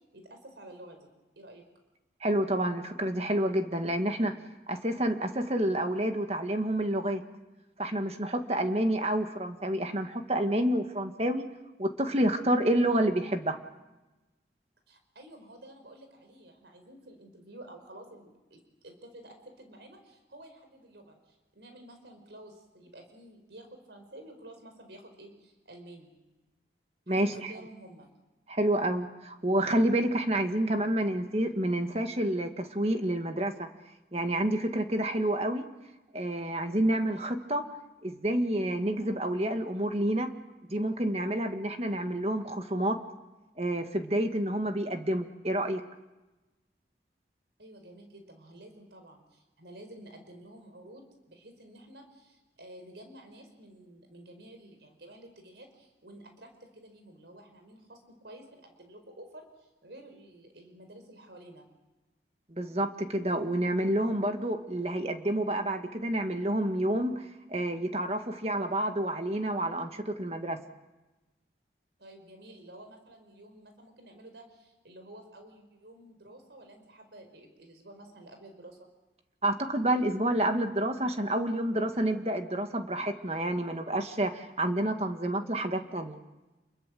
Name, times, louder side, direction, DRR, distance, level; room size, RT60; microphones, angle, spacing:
voice 1, 0.1-1.1 1.3-1.6 14.9-26.1 27.1-28.1 47.6-61.7 72.0-78.9, right 1 dB, 80° right, 5 dB, 5.0 m, -51 dB
voice 2, 2.2-4.4 4.7-7.2 7.8-11.5 11.8-13.6 27.1-27.5 28.5-33.7 34.1-35.7 36.1-37.6 38.0-40.3 40.7-43.0 43.6-45.8 62.5-70.6 79.4-86.2, right 1 dB, 35° right, 6 dB, 1.9 m, -29 dB
28.5 x 22.0 x 7.8 m, 1.1 s
head